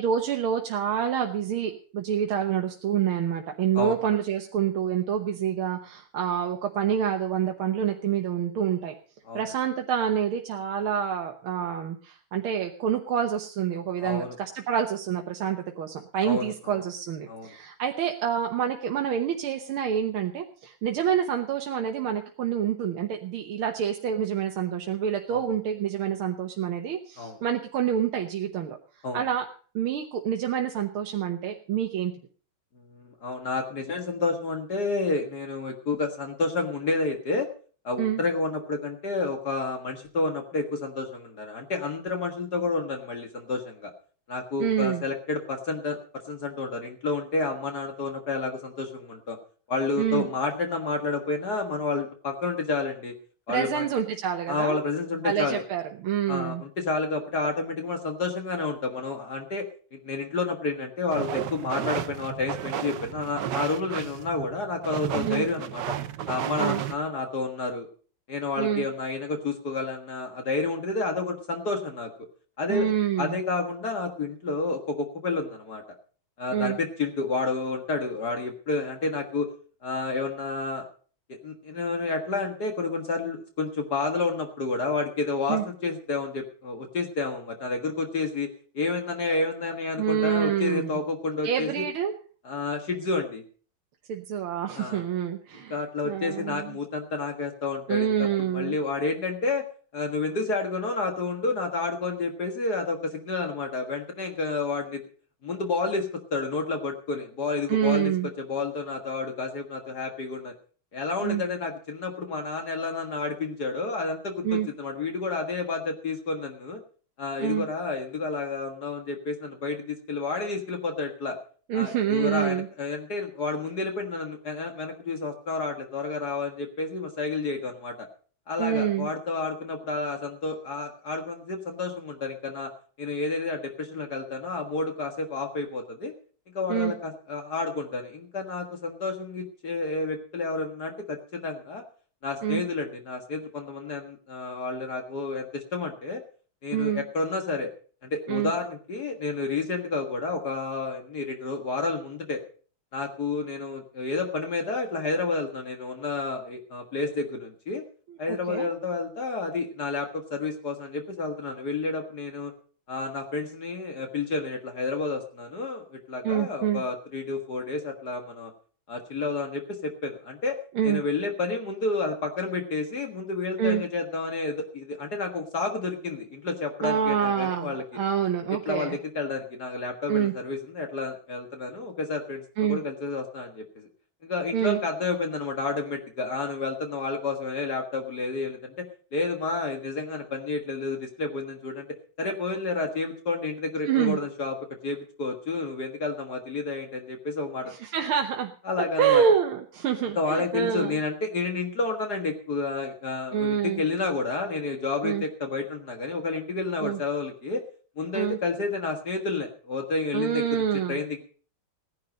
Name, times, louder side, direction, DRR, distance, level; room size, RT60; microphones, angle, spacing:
voice 1, 0.0-9.0 9.3-28.8 29.1-29.5 29.8-32.1 38.0-38.2 44.6-45.0 50.0-50.3 53.5-54.8 55.2-56.6 65.3-65.5 66.6-66.8 68.6-68.9 72.7-73.4 76.5-76.8 85.5-85.6 90.0-91.0 91.4-92.1 94.1-95.8 96.0-96.7 97.9-98.8 107.7-108.3 111.2-111.4 114.4-114.7 117.4-117.6 121.7-122.7 128.6-129.1 136.7-136.9 142.4-142.6 146.7-147.0 148.3-148.5 158.1-158.7 166.2-166.8 170.7-171.0 173.6-173.8 176.8-179.0 180.1-180.3 182.6-182.8 184.5-184.8 193.9-194.2 197.7-198.5 199.0-201.0 203.3-203.8 205.0-205.2 206.8-207.0 208.1-208.4 210.1-211.0, right 9 dB, 85° right, 3 dB, 2.0 m, -27 dB
voice 2, 14.0-14.4 16.2-16.8 17.3-17.5 25.3-25.4 27.2-27.4 29.0-29.2 32.8-37.5 37.8-43.9 44.3-46.0 46.3-49.4 49.7-53.1 53.5-53.9 54.5-55.6 56.3-66.0 66.3-67.9 68.3-72.1 72.6-72.9 73.2-75.8 76.4-79.5 79.8-80.9 81.4-91.9 92.4-93.4 94.8-95.0 95.7-99.6 99.9-105.0 105.4-110.5 110.9-116.8 117.2-121.4 121.7-128.1 128.5-132.7 133.0-136.1 136.5-141.8 142.2-146.2 146.6-147.7 148.0-152.4 152.9-157.8 158.2-162.5 162.9-168.5 168.9-177.8 178.7-183.9 184.2-191.9 192.2-194.6 194.8-197.7 198.7-199.2 200.2-207.6 208.0-211.2, left 3 dB, 50° left, 3 dB, 2.1 m, -30 dB
sound 1, 61.1-66.9, right 11 dB, 65° right, 1.3 m, -33 dB
17.0 x 10.5 x 5.2 m, 0.43 s
omnidirectional pair, 2.3 m